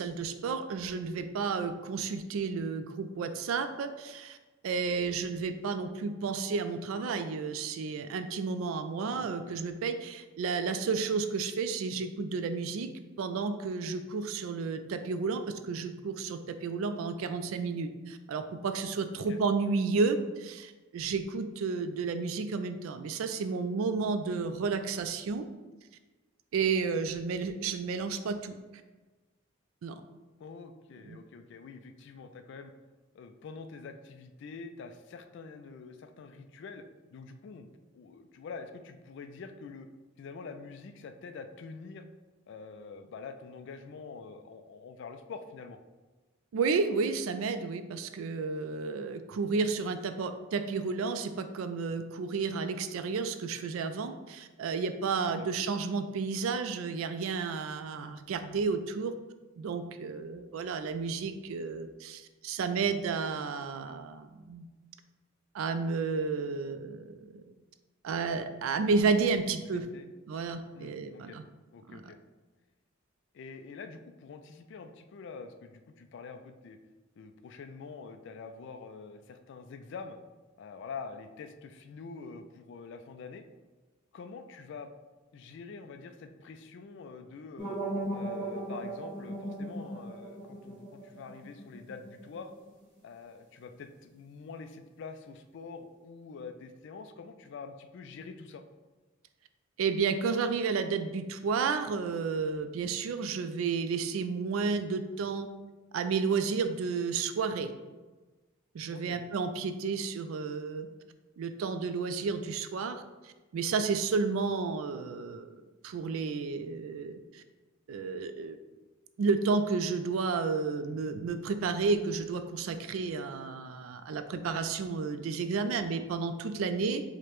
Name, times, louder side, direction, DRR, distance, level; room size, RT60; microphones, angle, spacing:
voice 1, 0.0-4.4 4.6-12.9 13.2-25.5 26.5-28.6 29.8-30.0 31.1-31.2 46.5-59.1 59.6-64.6 65.5-67.4 68.0-69.9 70.3-71.4 71.9-72.0 99.8-105.5 105.9-107.7 108.7-110.9 111.4-115.5 115.8-117.4 117.9-118.6 119.2-127.0, right 4 dB, 80° right, 9 dB, 0.3 m, -32 dB
voice 2, 30.4-32.7 33.1-36.8 37.1-37.7 37.9-39.9 40.2-42.0 42.5-45.8 69.7-70.1 70.7-71.4 71.7-72.2 73.3-76.8 77.2-80.2 80.6-83.4 84.1-84.9 85.3-87.8 88.1-92.5 93.0-98.6 108.9-109.2, left 4 dB, 60° left, 8 dB, 0.3 m, -46 dB
sound 1, 87.6-92.5, right 1 dB, 25° right, 1.2 m, -38 dB
4.8 x 2.2 x 3.0 m, 1.2 s
head